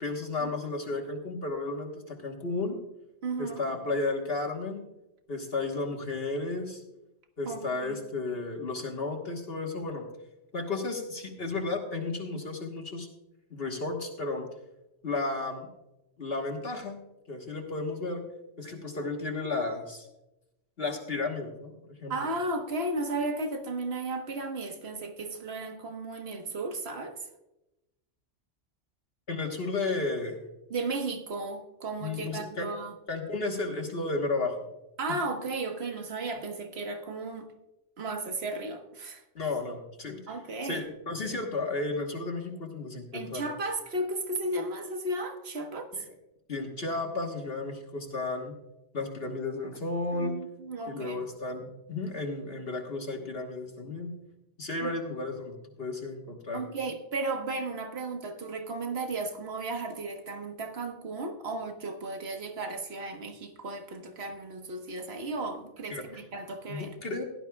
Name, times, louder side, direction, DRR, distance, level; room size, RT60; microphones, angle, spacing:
voice 1, 0.0-2.8 3.4-4.8 5.3-6.8 7.4-10.1 10.5-13.1 13.5-14.5 15.0-15.7 16.2-17.0 17.3-18.2 18.6-20.1 20.8-22.3 29.3-30.5 32.0-32.7 33.1-34.6 35.1-35.2 39.3-40.4 40.6-43.5 45.9-46.0 46.5-48.5 48.9-50.3 50.9-54.1 54.6-56.7 65.9-66.0 66.7-67.2, left 3 dB, 55° left, 2 dB, 1.6 m, -33 dB
voice 2, 3.2-3.6 7.4-7.9 22.1-27.2 30.7-32.9 35.0-37.5 38.0-39.2 40.3-40.8 43.1-46.1 50.1-51.3 54.8-54.9 56.5-66.9, right 2 dB, 60° right, 5 dB, 1.6 m, -34 dB
17.0 x 12.0 x 2.3 m, 0.93 s
omnidirectional pair, 1.2 m